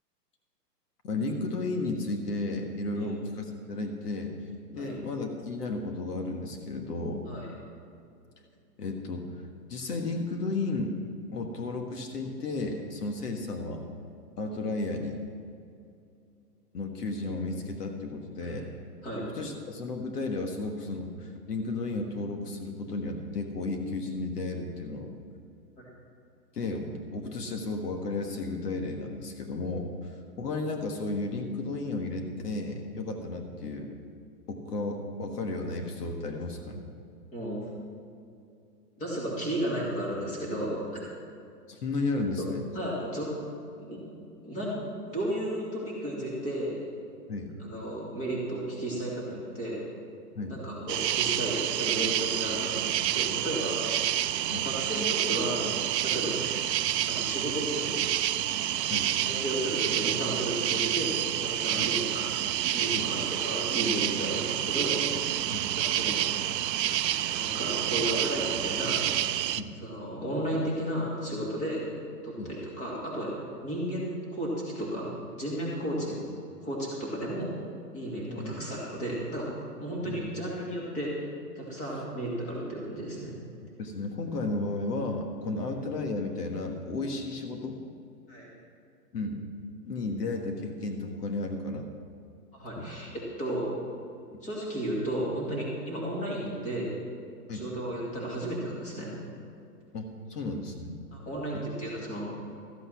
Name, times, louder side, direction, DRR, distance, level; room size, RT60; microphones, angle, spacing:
voice 1, 1.0-4.3 4.7-7.2 8.8-9.4 9.7-10.9 11.3-13.8 14.4-15.2 16.7-18.7 19.3-25.2 26.5-33.9 34.5-36.8 41.7-42.6 47.3-47.5 50.3-50.5 54.5-54.7 58.9-59.1 61.8-61.9 62.9-63.1 65.5-65.7 69.6-69.7 72.4-72.5 78.3-78.6 80.0-80.3 83.8-87.8 89.1-89.4 89.9-91.9 92.8-92.9 97.5-97.6 99.9-101.0 101.5-101.6, left 2 dB, 70° left, 3 dB, 1.6 m, -33 dB
voice 2, 39.0-41.0 42.7-43.3 43.8-44.0 44.4-44.8 45.1-46.8 47.6-49.9 50.5-54.0 54.6-56.4 57.1-58.0 59.2-62.4 62.7-65.0 65.7-66.4 67.3-69.0 69.8-71.8 72.2-73.3 73.6-76.3 76.6-77.5 77.9-79.5 79.8-81.3 81.6-83.3 88.3-88.5 92.5-93.1 93.4-93.7 94.4-97.0 97.5-99.2 101.1-102.3, right 1 dB, 15° left, -4 dB, 2.4 m, -33 dB
sound 1, 50.9-69.6, right 12 dB, 85° right, 0.6 m, -29 dB
14.0 x 8.2 x 5.8 m, 2.5 s
hypercardioid pair, 165°, 49 cm